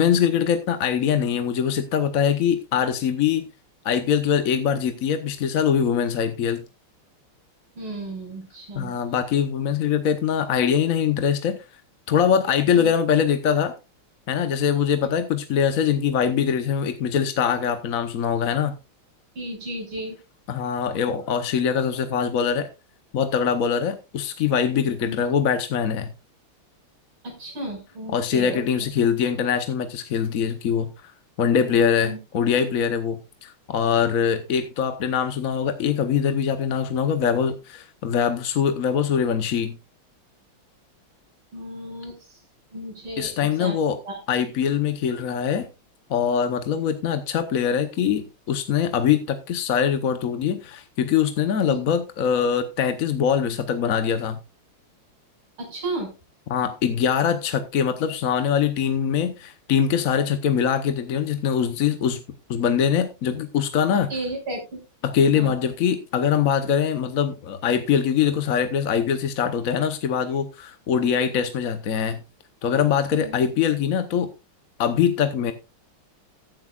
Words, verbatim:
Men's cricket का इतना idea नहीं है मुझे, बस इतना पता है कि आरसीबी आईपीएल केवल एक बार जीती है पिछले साल, वो भी वुमेन्स आईपीएल। हम्म, अच्छा। हाँ, बाकी वुमेन्स क्रिकेट का इतना आइडिया ही नहीं, इंटरेस्ट है। थोड़ा बहुत आईपीएल वगैरह में पहले देखता था, है ना। जैसे मुझे पता है कुछ प्लेयर्स है जिनकी वाइफ भी क्रिकेट है, एक मिचेल स्टार्क है, आपने नाम सुना होगा, है ना। जी जी जी। हाँ, ये ऑस्ट्रेलिया का सबसे फास्ट बॉलर है, बहुत तगड़ा बॉलर है, उसकी वाइफ भी क्रिकेटर है, वो बैट्समैन है। अच्छा। ओके। ऑस्ट्रेलिया की टीम से खेलती है, इंटरनेशनल मैचेस खेलती है, कि वो वनडे प्लेयर है, ओडीआई प्लेयर है वो। और एक तो आपने नाम सुना होगा, एक अभी इधर भी आपने नाम सुना होगा, वैभव वैभ सू, वैभव सूर्यवंशी। हाँ, मुझे इस टाइम ना वो एग्जैक्ट। आईपीएल में खेल रहा है, और मतलब वो इतना अच्छा प्लेयर है कि उसने अभी तक के सारे रिकॉर्ड तोड़ दिए, क्योंकि उसने ना लगभग तैंतीस बॉल में शतक बना दिया था। अच्छा। हाँ, ग्यारह छक्के, मतलब सामने वाली टीम में टीम के सारे छक्के मिला के देते हैं जितने उस दिन उस उस बंदे ने, जो कि उसका ना अकेले तैतीस। अकेले हाँ। मार। जबकि अगर हम बात करें मतलब आईपीएल, क्योंकि देखो सारे प्लेयर्स आईपीएल से स्टार्ट होते हैं ना, उसके बाद वो ओडीआई टेस्ट में जाते हैं। तो अगर हम बात करें आईपीएल की ना, तो अभी तक में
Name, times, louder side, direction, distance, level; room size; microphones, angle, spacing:
voice 1, 0.0-3.5 3.8-6.6 8.7-11.6 12.1-13.8 14.3-18.7 20.5-22.7 23.1-26.1 28.1-31.1 31.4-39.8 43.2-44.0 44.3-45.7 46.1-54.4 56.5-62.2 62.5-64.1 65.0-72.2 72.6-74.3 74.8-75.5, left 7 dB, 55° left, 1.0 m, -23 dB
voice 2, 7.8-8.9 12.7-12.9 19.3-20.2 25.0-25.2 27.2-28.6 31.9-32.2 41.5-42.4 42.7-43.8 44.0-44.2 51.7-51.8 55.6-56.1 64.1-64.8 65.3-65.5 73.1-73.4, right 1 dB, 75° right, 6.7 m, -33 dB
14.5 x 10.5 x 2.4 m
omnidirectional pair, 2.3 m